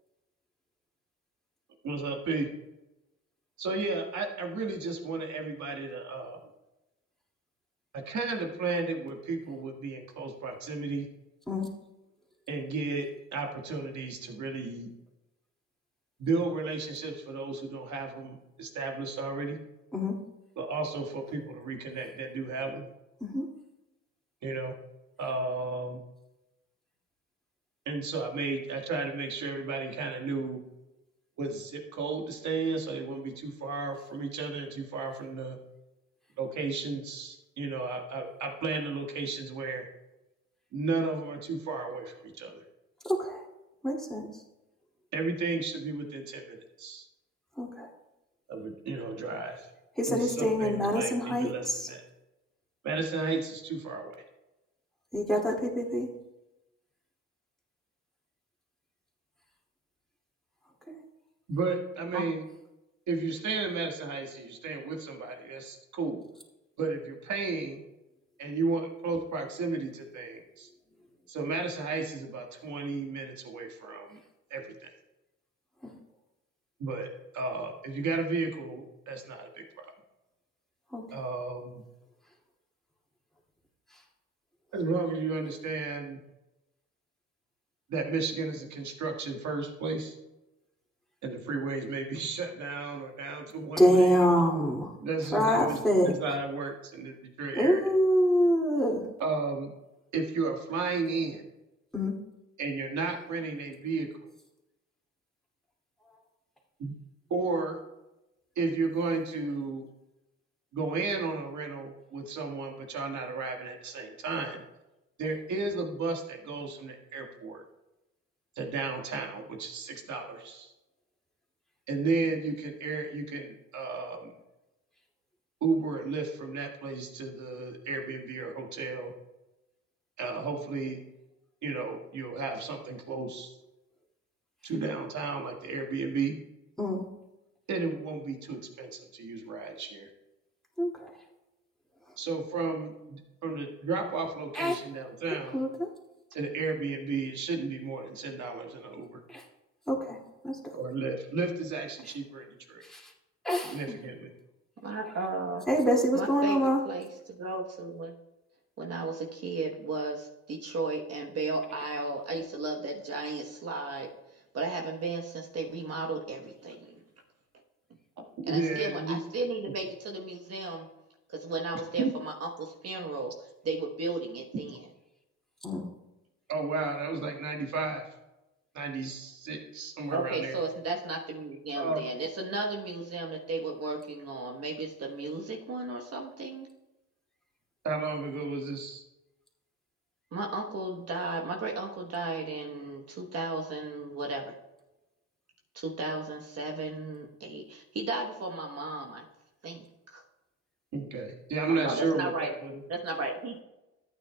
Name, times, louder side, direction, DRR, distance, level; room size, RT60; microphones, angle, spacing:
voice 1, 1.8-2.5 3.6-6.4 7.9-11.1 12.5-14.9 16.2-19.6 20.6-22.9 24.4-24.7 25.2-26.0 27.9-30.6 31.4-35.6 36.4-39.8 40.7-42.6 45.1-47.1 48.5-49.7 50.1-52.0 52.8-54.2 61.5-62.4 63.1-66.2 66.8-67.8 68.4-70.7 71.3-74.2 74.5-74.7 76.8-77.1 77.3-79.9 81.1-81.8 84.7-86.2 87.9-90.2 91.2-94.3 95.0-97.8 99.2-99.7 100.1-101.5 102.6-104.3 106.8-106.9 107.3-107.8 108.6-109.9 110.7-114.6 115.2-117.6 118.6-120.7 121.9-124.3 125.6-129.1 130.2-131.0 131.6-133.5 134.6-136.4 137.7-140.1 142.2-145.6 146.3-149.2 150.7-152.8 153.6-154.3 168.4-169.2 172.0-172.1 176.5-178.1 178.7-180.6 181.8-182.0 187.8-189.0 200.9-202.8, right 3 dB, 70° right, 3 dB, 1.8 m, -33 dB
voice 2, 43.0-43.4 43.8-44.3 47.6-47.9 50.0-51.9 55.1-56.1 60.9-61.0 80.9-81.0 93.8-94.9 95.3-96.1 97.5-99.0 101.9-102.2 136.8-137.0 140.8-141.1 144.5-144.8 145.5-145.9 149.3-149.4 149.9-150.2 150.4-150.6 152.8-153.1 153.4-154.0 155.7-156.8 175.6-175.9, equal, ahead, -2 dB, 2.4 m, -26 dB
voice 3, 154.8-155.6 156.1-158.1 158.8-164.1 164.5-167.0 168.5-170.9 171.3-173.3 173.6-174.8 180.1-186.7 190.3-194.6 195.7-199.2 199.6-199.8 200.1-200.2 201.7-202.5 202.9-203.6, right 3 dB, 55° right, 1 dB, 1.2 m, -34 dB
13.5 x 9.2 x 2.3 m, 0.97 s
cardioid pair, 90°, 30 cm